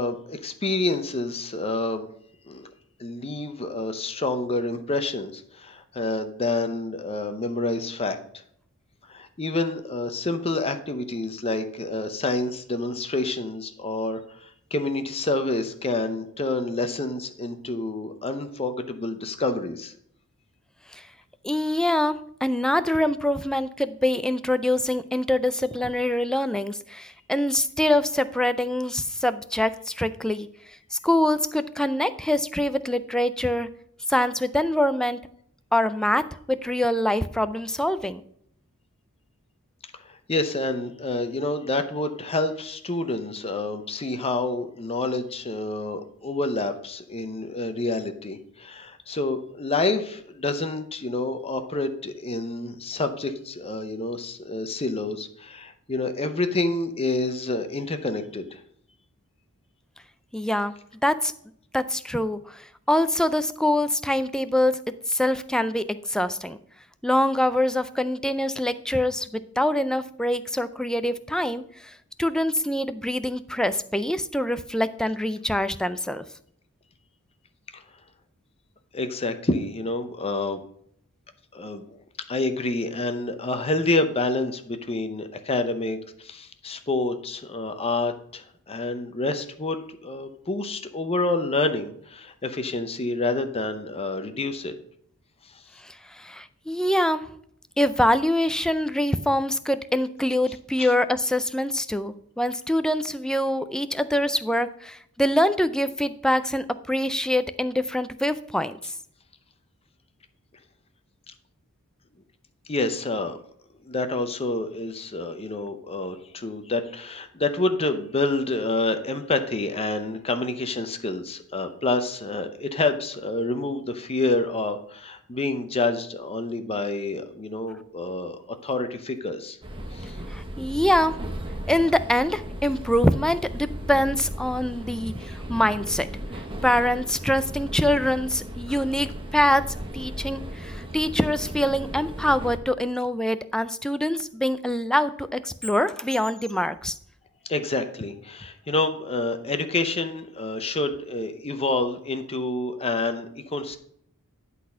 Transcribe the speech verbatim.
Uh, experiences uh, leave uh, stronger impressions uh, than uh, memorized fact. Even uh, simple activities like uh, science demonstrations or community surveys can turn lessons into unforgettable discoveries. Yeah, another improvement could be introducing interdisciplinary learnings. Instead of separating subjects strictly, schools could connect history with literature, science with environment, or math with real life problem solving. Yes, and uh, you know that would help students uh, see how knowledge uh, overlaps in uh, reality. So life doesn't, you know, operate in subjects, uh, you know, s- uh, silos. You know, everything is uh, interconnected. Yeah, that's that's true. Also, the school's timetables itself can be exhausting. Long hours of continuous lectures without enough breaks or creative time, students need breathing press space to reflect and recharge themselves. Exactly. You know, uh, uh, I agree. And a healthier balance between academics, sports, uh, art, and rest would uh, boost overall learning efficiency rather than uh, reduce it. Yeah, evaluation reforms could include peer assessments too. When students view each other's work, they learn to give feedbacks and appreciate in different viewpoints. Yes, uh, that also is, uh, you know, uh, true. That that would uh, build uh, empathy and communication skills. Uh, plus, uh, it helps uh, remove the fear of being judged only by, you know, uh, authority figures. Yeah, in the end, improvement depends on the mindset. Parents trusting children's unique paths, teaching teachers feeling empowered to innovate, and students being allowed to explore beyond the marks. Exactly. You know, uh, education uh, should uh, evolve into an ecosystem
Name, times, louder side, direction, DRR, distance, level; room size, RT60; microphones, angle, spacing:
voice 1, 0.0-2.1 2.5-2.7 3.0-8.2 9.1-19.9 39.9-40.0 40.3-58.6 78.9-80.6 81.5-81.8 82.3-94.7 100.8-100.9 112.7-113.4 113.8-129.6 129.9-130.2 147.4-153.8, left 2 dB, 25° left, 8 dB, 0.7 m, -28 dB
voice 2, 21.4-30.5 30.9-33.7 34.1-35.2 35.7-38.2 60.3-60.7 61.0-61.3 61.7-64.8 65.1-66.6 67.0-76.2 95.8-97.3 97.8-108.7 130.3-131.1 131.7-136.1 136.6-139.6 139.9-147.0, left 1 dB, 5° left, 12 dB, 0.4 m, -24 dB
sound 1, 129.6-142.6, equal, 25° right, 0.9 m, -36 dB
11.0 x 4.1 x 5.6 m, 0.67 s
head